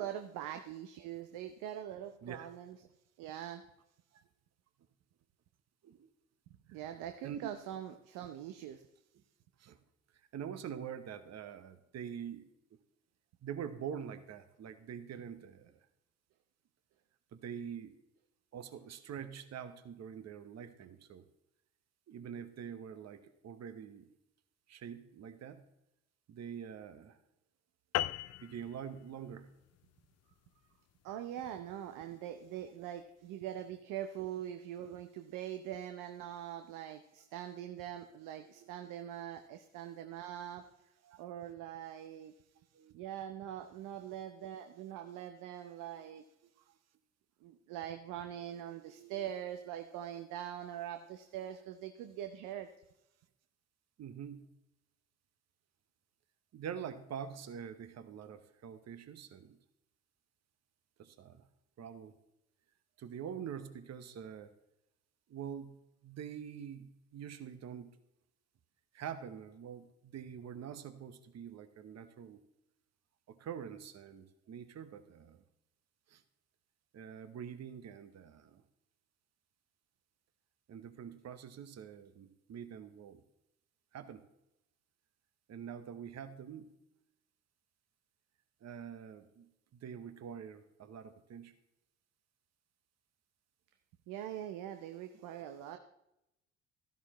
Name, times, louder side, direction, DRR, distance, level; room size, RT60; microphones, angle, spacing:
voice 1, 0.0-2.8 3.2-3.6 6.7-8.8 31.0-40.6 41.2-42.3 42.9-46.2 47.4-52.7 94.1-95.8, right 11 dB, 75° right, 7 dB, 0.8 m, -43 dB
voice 2, 10.3-12.5 13.4-15.8 17.3-18.0 18.5-21.3 22.1-24.1 24.7-25.6 26.3-27.2 28.4-29.5 32.4-32.5 38.4-38.7 39.8-39.9 41.0-41.2 42.7-43.0 44.0-44.2 46.4-46.5 48.8-49.3 54.0-54.5 56.5-59.6 61.0-61.5 61.8-62.2 63.0-64.5 65.3-68.0 68.9-72.4 73.3-75.4 76.1-76.2 76.9-78.6 80.7-83.2 83.9-84.3 85.5-86.8 88.6-91.5 95.1-95.4, right 8 dB, 55° right, 10 dB, 1.1 m, -45 dB
sound 1, 27.9-32.7, left 14 dB, 50° left, 0.5 m, -41 dB
13.0 x 11.0 x 3.1 m, 0.87 s
hypercardioid pair, 60°, 32 cm